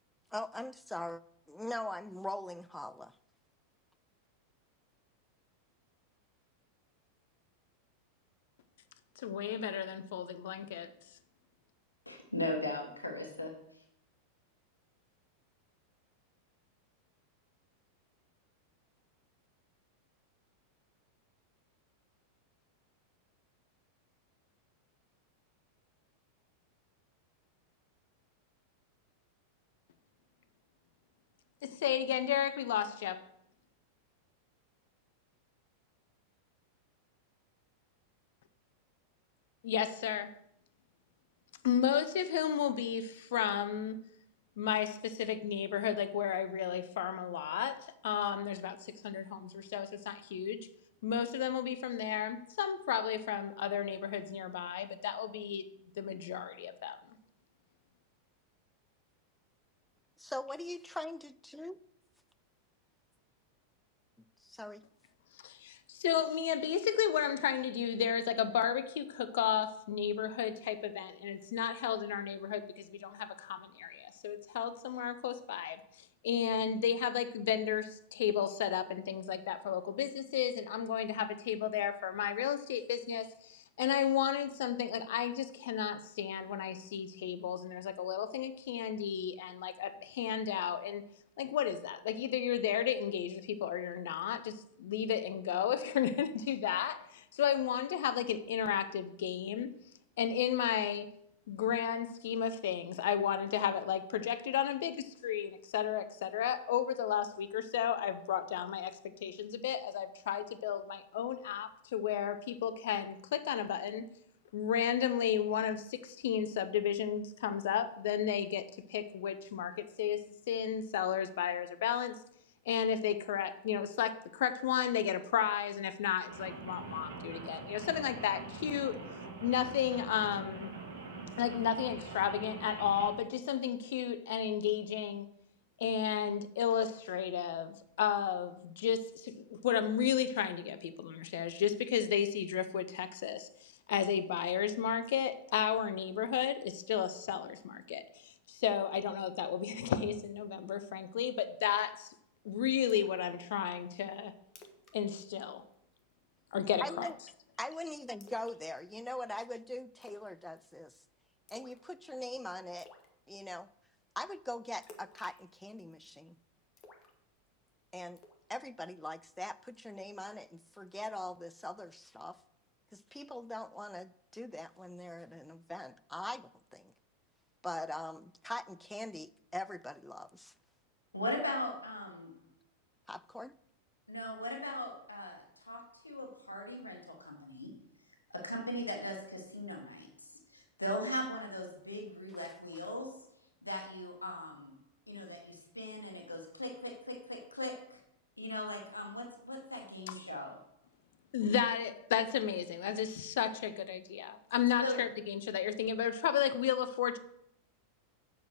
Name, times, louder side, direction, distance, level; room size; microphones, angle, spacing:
voice 1, 0.3-1.2 1.5-3.2 60.2-61.8 64.4-64.8 156.8-157.2 157.6-160.9 161.5-162.9 163.3-163.7 164.2-166.4 167.9-168.2 168.5-172.4 172.9-176.9 177.6-180.5 183.1-183.6, left 1 dB, 5° left, 0.3 m, -42 dB
voice 2, 9.2-10.9 31.6-33.2 39.6-40.3 41.6-44.0 44.6-48.8 49.0-50.7 51.0-55.7 56.0-57.0 65.4-75.8 76.2-91.0 91.4-99.8 100.2-101.1 101.5-108.9 109.2-114.0 114.5-122.2 122.7-129.0 129.4-130.7 131.4-135.3 135.8-152.1 152.4-154.3 154.9-155.6 156.5-157.1 200.1-200.2 201.3-207.2, left 9 dB, 55° left, 0.6 m, -33 dB
voice 3, 12.1-13.8 181.1-182.3 184.1-187.7 188.3-193.3 193.6-194.7 195.1-198.0 198.4-200.6 204.8-205.0, left 1 dB, 80° left, 1.1 m, -39 dB
Rain, 126.3-133.1, right 3 dB, 65° right, 1.9 m, -44 dB
Splash splatter, 152.9-153.2 153.6-153.7 154.1-154.2 154.5-155.0 155.2-155.4 155.7-156.1 157.0-157.4 158.2-159.1 160.0-160.3 160.6-161.0 161.5-161.9 162.2-162.3 162.8-163.1 164.8-166.1 166.8-167.7 168.2-168.4, left 3 dB, 30° left, 1.3 m, -56 dB
7.2 x 5.7 x 6.2 m
figure-of-eight pair, 90°, 0 cm